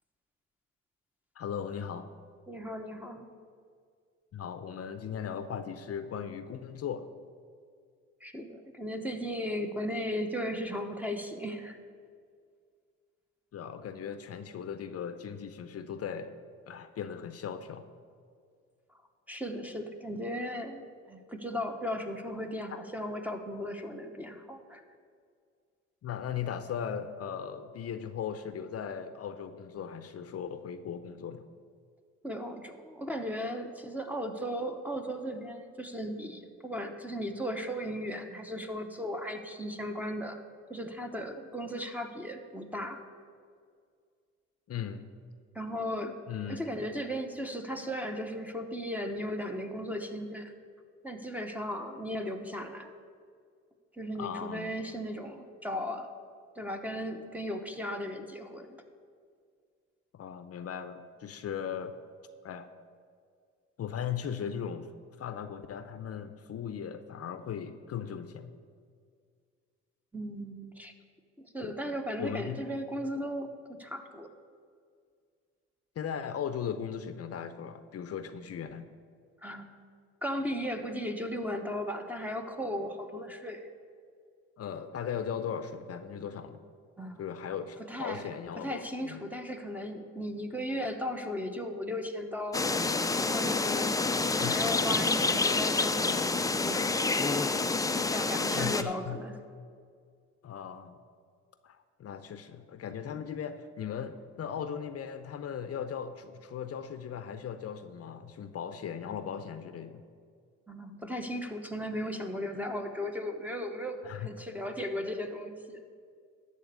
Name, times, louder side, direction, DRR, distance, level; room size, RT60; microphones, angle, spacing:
voice 1, 1.4-2.1 4.3-7.1 13.5-16.3 16.7-17.8 26.0-31.4 44.7-45.0 46.3-46.6 54.2-54.7 60.1-62.0 62.4-62.7 63.8-64.9 65.2-68.5 71.6-71.8 72.2-72.6 76.0-78.9 84.6-86.6 87.2-89.2 94.4-94.6 95.4-95.6 98.5-99.2 100.4-101.0 101.6-110.0 114.0-114.3, left 8 dB, 50° left, 10 dB, 0.6 m, -38 dB
voice 2, 2.5-3.2 8.2-11.8 19.3-24.8 32.2-40.4 40.7-43.0 45.5-46.1 46.5-50.5 51.0-52.9 53.9-56.1 56.5-58.8 70.1-70.9 71.4-74.3 79.4-79.7 80.2-83.7 87.0-87.3 87.9-92.6 93.2-94.0 94.3-96.9 98.1-99.4 110.7-115.8, equal, 5° right, 5 dB, 0.9 m, -36 dB
sound 1, 92.5-98.8, left 3 dB, 10° left, 0.4 m, -28 dB
12.0 x 4.3 x 8.1 m, 2.1 s
cardioid pair, 90°, 30 cm